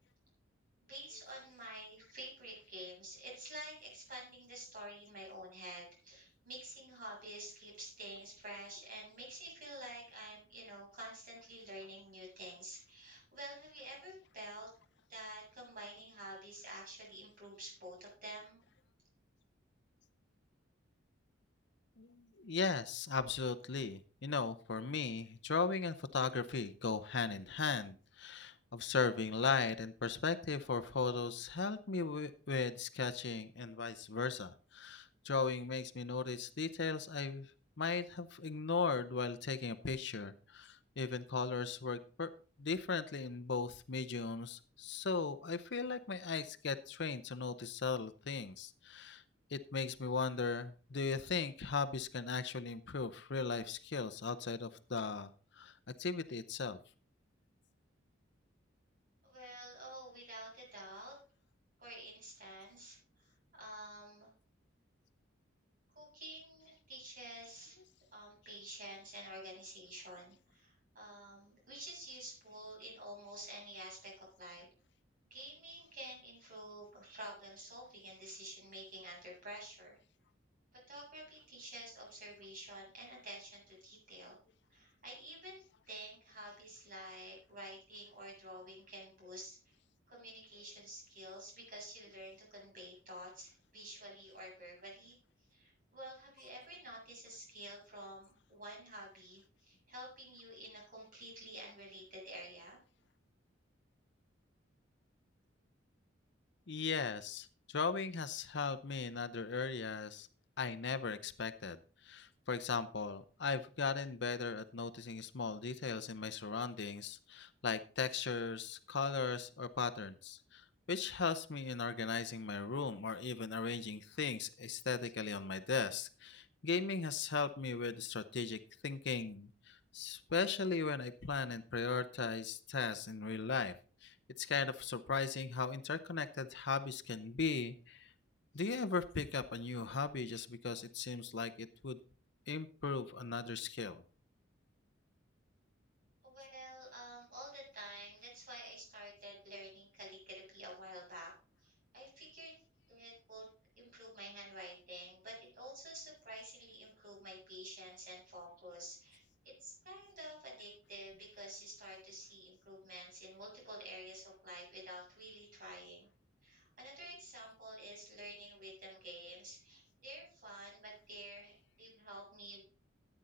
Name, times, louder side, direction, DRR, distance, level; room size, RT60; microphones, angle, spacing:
voice 1, 0.9-14.7 15.1-18.6 59.2-61.2 61.8-63.0 63.5-64.3 65.9-67.8 68.1-74.7 75.3-80.0 80.7-84.3 84.7-89.7 90.1-95.2 95.5-102.8 146.2-151.3 151.6-152.5 152.9-153.5 153.8-166.1 166.4-172.6, right 1 dB, 45° right, -2 dB, 7.8 m, -50 dB
voice 2, 22.0-37.5 37.8-42.3 42.6-49.2 49.5-55.3 55.6-55.7 56.0-56.8 106.7-110.3 110.6-111.8 112.0-120.6 120.9-133.7 134.0-138.1 138.5-142.0 142.5-144.0, left 5 dB, 60° left, 11 dB, 0.7 m, -37 dB
13.5 x 9.0 x 3.9 m, 0.38 s
head